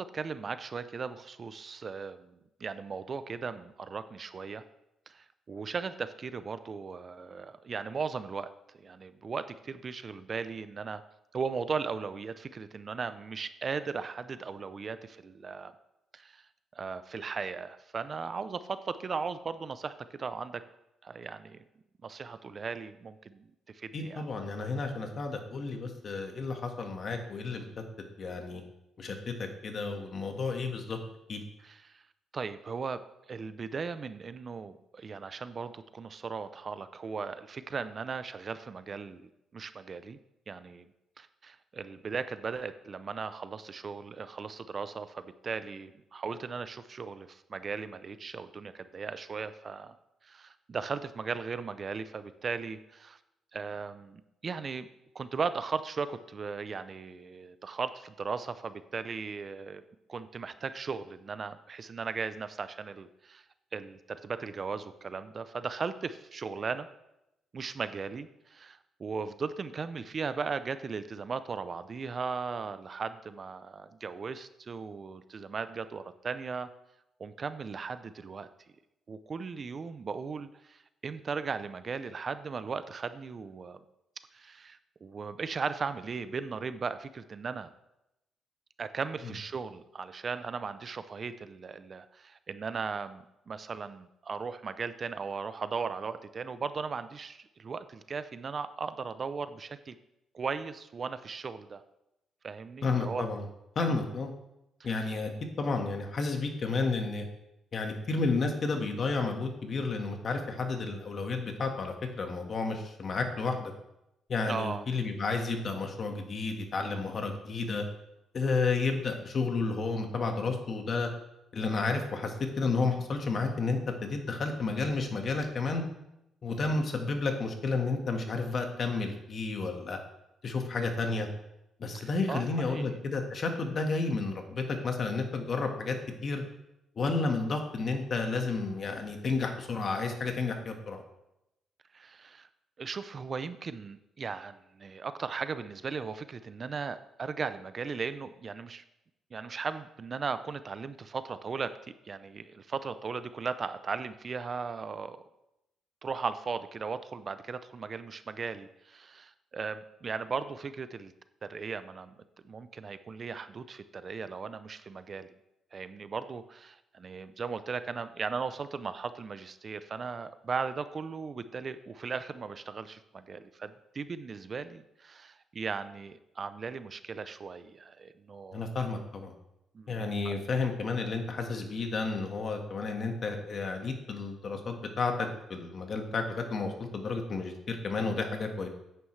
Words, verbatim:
أتكلم معاك شوية كده بخصوص آمم، يعني موضوع كده مأرّقني شوية، وشاغل تفكيري برضه يعني معظم الوقت، يعني وقت كتير بيشغل بالي إن أنا هو موضوع الأولويات، فكرة إن أنا مش قادر أحدد أولوياتي في ال آآ، في الحياة، فأنا عاوز أفضفض كده، عاوز برضه نصيحتك كده لو عندك آآ، يعني نصيحة تقولها لي ممكن تفيدني أكيد يعني. طبعًا، يعني أنا هنا عشان أساعدك، قُل لي بس إيه اللي حصل معاك وإيه اللي مشتت يعني مشتتك كده والموضوع إيه بالضبط احكِ لي؟ طيب هو البداية من إنه يعني عشان برضه تكون الصورة واضحة لك، هو الفكرة إن أنا شغّال في مجال مش مجالي، يعني البداية كانت بدأت لمّا أنا خلّصت شغل آآ خلّصت دراسة، فبالتالي حاولت إن أنا أشوف شغل في مجالي ما لقيتش أو الدنيا كانت ضيّقة شوية، فدخلت في مجال غير مجالي، فبالتالي آمم يعني كنت بقى اتأخّرت شوية، كنت ب يعني اتأخّرت في الدراسة، فبالتالي آه، كنت محتاج شغل إن أنا بحيث إن أنا أجهّز نَفْسي عشان ال الترتيبات الجواز والكلام ده، فدخلت في شُغلانة مش مجالي، وفضلت مكمّل فيها بقى، جات الالتزامات ورا بعضيها لحد ما اتجوّزت، والتزامات جات ورا التانية، ومكمّل لحد دلوقتي، وكل يوم باقول إمتى أرجع لمجالي، لحد ما الوقت خدني و وما بقيتش عارف أعمل إيه، بين نارين بقى، فكرة إن أنا أكمّل في إمم، الشغل علشان أنا ما عنديش رفاهية ال ال إن أنا مثلًا أروح مجال تاني أو أروح أدوّر على وقت تاني، وبرضه أنا ما عنديش الوقت الكافي إن أنا أقدر أدوّر بشكل كويس وأنا في الشغل ده، فاهمني؟ اللي فاهمك هو طبعًا، فاهمك آه، يعني أكيد طبعًا يعني حاسس بيك كمان إن يعني كتير من الناس كده بيضيّع مجهود كبير لإنه مش عارف يحدد الأولويات بتاعته على فكرة، الموضوع مش معاك لوحدك، يعني في آه، اللي بيبقى عايز يبدأ مشروع جديد، يتعلم مهارة جديدة. آآ يبدأ في شغله اللي هو م تبع دراسته وده اللي أنا عارف وحسّيت كده إن هو ما حصلش معاك، إن أنت ابتديت دخلت مجال مش مجالك كمان، وده مسبب لك مشكلة إن أنت مش عارف بقى تكمّل فيه والّا تشوف حاجة تانية، بس ده آه يخلّيني أقول لك حقيقي. كده التشتُّت ده جاي من رغبتك مثلًا إن أنت تجرّب حاجات كتير والّا من ضغط إن أنت لازم يعني تنجح بسرعة، عايز حاجة تنجح فيها بسرعة؟ شوف هو يمكن يعني أكتر حاجة بالنسبة لي هو فكرة إن أنا أرجع لمجالي، لإنه يعني مش يعني مش حابب إن أنا أكون اتعلّمت فترة طويلة كتي يعني الفترة الطويلة دي كلّها أت أتعلّم فيها تروح على الفاضي كده، وأدخل بعد كده أدخل مجال مش مجالي. آآ، يعني برضه فكرة الترقية، ما أنا مت ممكن هيكون ليّا حدود في الترقية لو أنا مش في مجالي، فاهمني؟ برضه يعني زي ما قُلت لك أنا يعني أنا وصلت لمرحلة الماجستير، فأنا بعد ده كلّه وبالتالي وفي الآخر ما باشتغلش في مجالي، فدي بالنسبة لي يعني عاملة لي مشكلة شوية، أنا إنه فاهمك طبعًا. إمم، يعني فاهم كمان اللي أنت حاسس بيه ده، إن هو كمان إن أنت عِليت في الدراسات بتاعتك في المجال بتاعك لغاية لمّا وصلت لدرجة الماجستير كمان ودي حاجة كويسة.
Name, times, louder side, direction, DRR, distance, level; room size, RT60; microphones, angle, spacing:
voice 1, 0.0-4.6 5.1-8.5 8.8-11.0 11.3-15.7 16.1-16.4 16.7-20.6 21.0-21.6 22.0-23.5 23.7-24.3 31.6-32.0 32.3-33.0 33.3-40.2 40.5-40.9 41.2-49.9 50.2-53.2 53.5-54.9 55.1-59.8 60.1-63.4 63.7-66.9 67.5-76.7 77.2-78.5 79.1-83.8 84.3-87.7 88.8-99.9 100.3-101.8 102.4-103.3 104.9-105.1 105.6-105.8 114.5-114.8 131.9-133.0 141.9-142.5 142.8-148.8 149.3-151.7 152.0-155.2 156.0-161.1 161.4-162.2 162.4-165.3 165.7-178.6 179.7-180.3, right 5 dB, 40° right, 12 dB, 0.5 m, -37 dB
voice 2, 23.9-27.8 28.2-28.6 29.0-31.0 31.3-31.4 102.8-103.5 103.7-104.3 104.8-105.3 105.6-107.3 107.7-113.7 114.3-117.8 118.3-121.1 121.5-125.8 126.4-130.0 130.4-131.3 131.8-136.0 136.2-136.4 137.0-141.0 178.5-179.3 179.9-188.7, left 3 dB, 45° left, 4 dB, 1.5 m, -31 dB
9.3 x 9.2 x 3.3 m, 0.87 s
cardioid pair, 90°, 0 cm